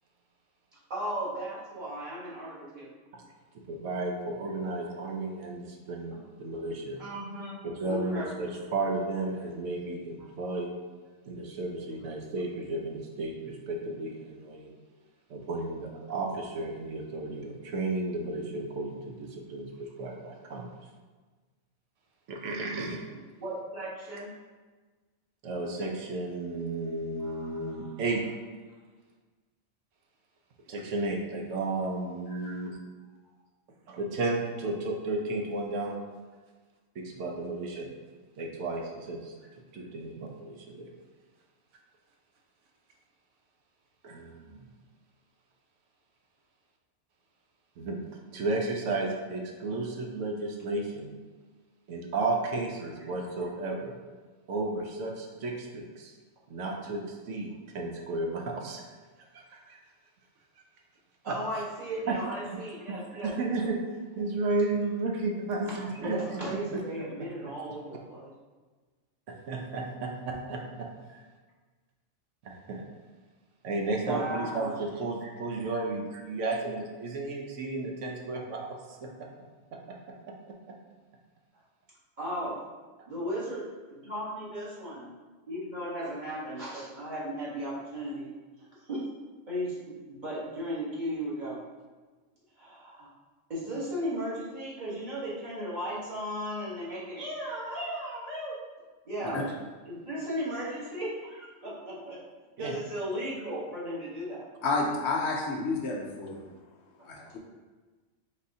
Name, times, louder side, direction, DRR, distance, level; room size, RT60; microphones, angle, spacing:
voice 1, 0.9-2.9 6.1-6.2 7.0-8.3 23.4-24.3 27.2-28.0 32.3-32.6 61.2-63.3 65.6-68.3 74.0-74.7 75.2-75.3 75.7-75.8 82.2-82.6 83.1-83.6 83.9-85.0 85.5-88.3 88.6-89.0 89.5-91.6 92.6-93.1 93.5-98.5 99.0-99.4 99.8-102.2 102.6-104.5 107.0-107.3, equal, 40° right, -8 dB, 1.2 m, -36 dB
voice 2, 3.7-6.1 6.4-7.0 7.6-10.7 11.3-14.7 15.3-20.7 22.3-23.1 25.4-28.2 30.7-32.8 33.9-36.0 37.0-37.9 38.4-39.3 39.7-40.9 44.0-44.7 47.8-48.0 48.3-51.1 51.9-54.0 54.5-56.1 56.5-58.8 59.3-59.8 61.3-61.4 62.1-62.2 62.9-63.0 63.2-63.8 64.2-66.4 66.7-66.8 69.3-71.2 72.4-72.8 73.6-79.3 79.7-80.0 80.3-80.4 99.3-99.5 102.6-102.8, right 2 dB, 75° right, 1 dB, 0.9 m, -33 dB
voice 3, 104.6-106.4 107.0-107.4, left 3 dB, 65° left, 0 dB, 0.8 m, -30 dB
4.0 x 3.6 x 2.7 m, 1.3 s
omnidirectional pair, 1.3 m